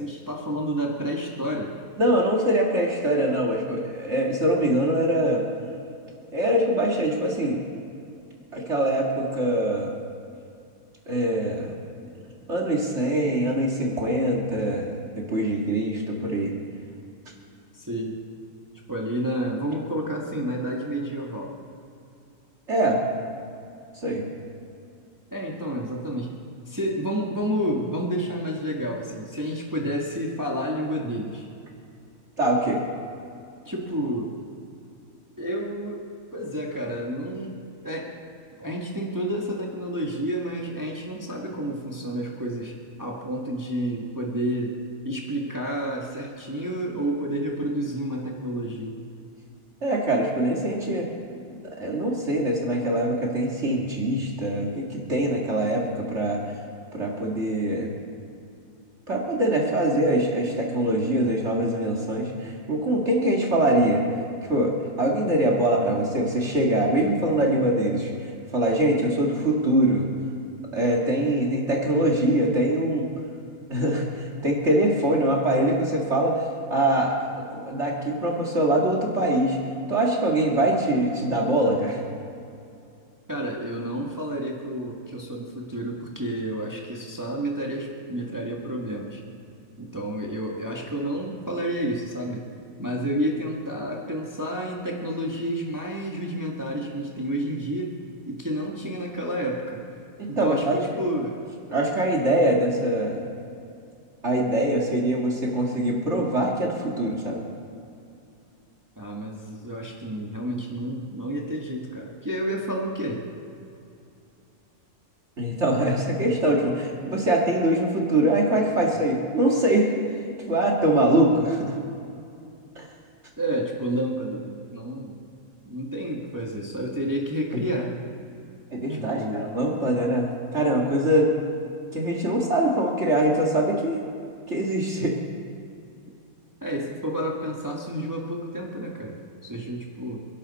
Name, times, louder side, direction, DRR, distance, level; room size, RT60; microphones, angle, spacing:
voice 1, 0.0-1.7 17.7-18.2 18.9-21.6 25.3-26.3 26.7-31.5 33.6-34.3 35.4-37.5 37.8-38.1 38.6-42.7 43.0-44.8 45.0-49.0 83.3-89.2 89.8-92.4 92.8-98.0 98.2-99.8 100.3-101.4 109.0-113.2 123.4-125.2 125.6-127.9 128.9-129.5 136.6-140.3, right 1 dB, 10° right, -1 dB, 1.7 m, -30 dB
voice 2, 2.0-5.5 6.3-7.6 8.5-9.9 11.1-11.7 12.5-16.5 22.7-23.1 24.0-24.3 32.4-32.8 49.8-51.1 51.5-56.4 56.9-57.9 59.1-64.0 64.5-68.1 68.5-70.1 70.7-73.1 73.7-79.6 79.9-82.0 100.2-101.0 101.7-103.2 104.2-107.4 115.4-119.9 120.5-121.7 122.8-122.9 127.5-127.6 128.7-131.3 131.9-134.0 134.5-135.2, right 1 dB, 45° right, -2 dB, 2.4 m, -23 dB
29.5 x 11.5 x 4.3 m, 2.6 s
omnidirectional pair, 1.7 m